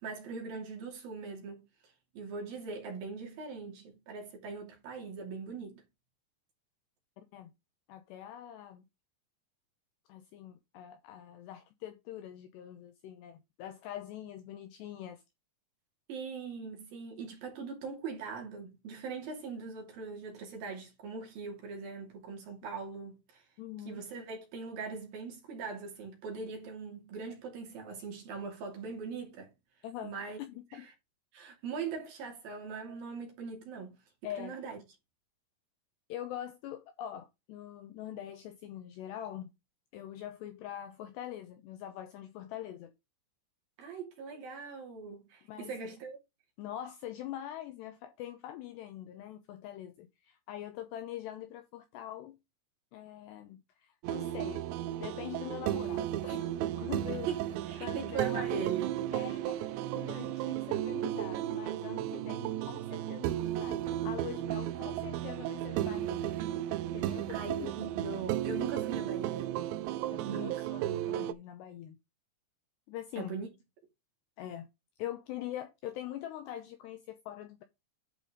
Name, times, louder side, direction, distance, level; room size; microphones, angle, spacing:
voice 1, 0.0-5.8 16.1-23.5 23.9-29.5 30.0-30.4 30.7-30.9 31.3-33.9 34.4-34.8 43.8-46.2 57.3-57.4 57.7-58.9 67.3-69.5 70.2-70.7 73.2-73.5, right 5 dB, 50° right, 4.2 m, -41 dB
voice 2, 7.9-8.8 10.1-15.2 23.6-24.0 29.8-30.9 34.2-34.5 36.1-39.5 39.9-42.9 45.5-45.7 46.6-52.4 52.9-54.7 55.0-56.5 56.8-57.3 57.8-58.5 59.1-66.4 66.9-67.7 70.1-72.0 72.9-73.4 74.4-74.7 75.0-77.6, left 12 dB, 85° left, 2.4 m, -43 dB
sound 1, 54.0-71.3, right 13 dB, 85° right, 2.6 m, -34 dB
11.5 x 5.1 x 3.9 m
omnidirectional pair, 5.9 m